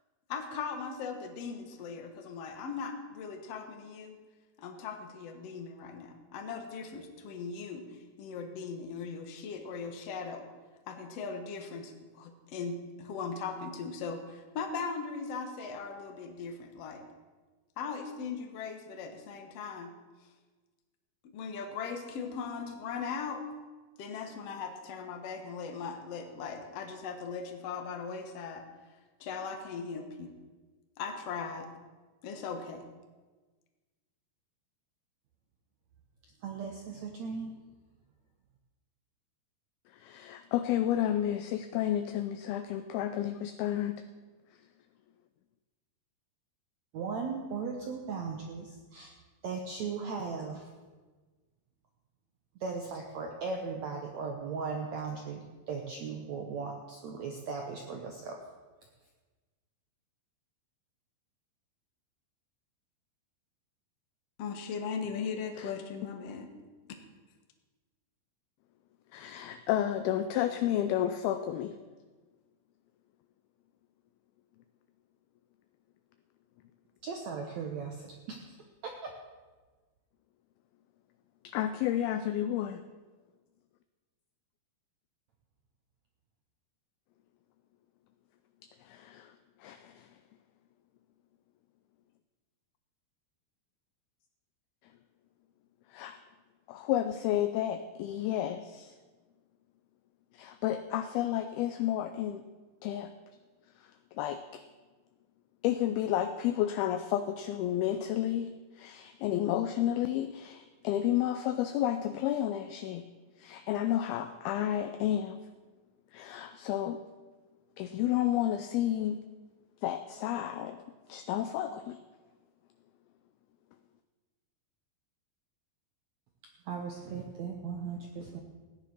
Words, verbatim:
I've called myself the demon slayer because I'm like, I'm not really talking to you. I'm talking to your demon right now. I know the difference between you and your demon or your shit or your shadow. I can tell the difference in who I'm talking to. So my boundaries, I say, are a little bit different. Like, I'll extend you grace, but at the same time, when your grace coupons run out, then that's when I have to turn my back and let my, let like, I just have to let you fall by the wayside. Child, I can't help you. I tried. It's okay. Unless it's a dream. Okay, what I missed, explain it to me so I can properly respond. One or two boundaries that you have that is like for everybody, or one boundary that you will want to establish for yourself. Oh shit, I didn't even hear that question, my bad. Uh, don't touch me and don't fuck with me. Just out of curiosity. Out of curiosity, what? Whoever said that, yes. But I feel like it's more in depth. Like, it could be like people trying to fuck with you mentally and emotionally. And it be motherfuckers who like to play on that shit. And I know how I am. So, if you don't want to see that side, just don't fuck with me. I respect that one hundred percent.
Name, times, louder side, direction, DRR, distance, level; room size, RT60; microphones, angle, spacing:
voice 1, 0.3-4.2 4.6-10.4 10.9-17.0 17.8-19.9 21.3-23.4 24.0-28.6 29.2-30.3 31.0-31.7 32.2-32.8 64.4-66.5, left 5 dB, 65° left, 5 dB, 1.6 m, -39 dB
voice 2, 36.4-37.6 46.9-49.1 49.4-50.7 52.6-58.4 77.0-78.6 78.8-79.2 126.6-128.4, right 5 dB, 80° right, 2 dB, 1.5 m, -37 dB
voice 3, 39.9-44.0 65.6-65.7 69.1-71.8 81.4-82.8 88.8-89.3 89.6-90.1 95.9-96.2 96.7-98.9 100.3-102.5 102.8-103.1 104.1-104.6 105.6-113.0 113.4-115.4 116.1-117.0 117.8-119.2 119.8-120.8 121.1-122.0, left 11 dB, 80° left, 9 dB, 2.3 m, -31 dB
16.0 x 10.0 x 6.1 m, 1.3 s
omnidirectional pair, 4.8 m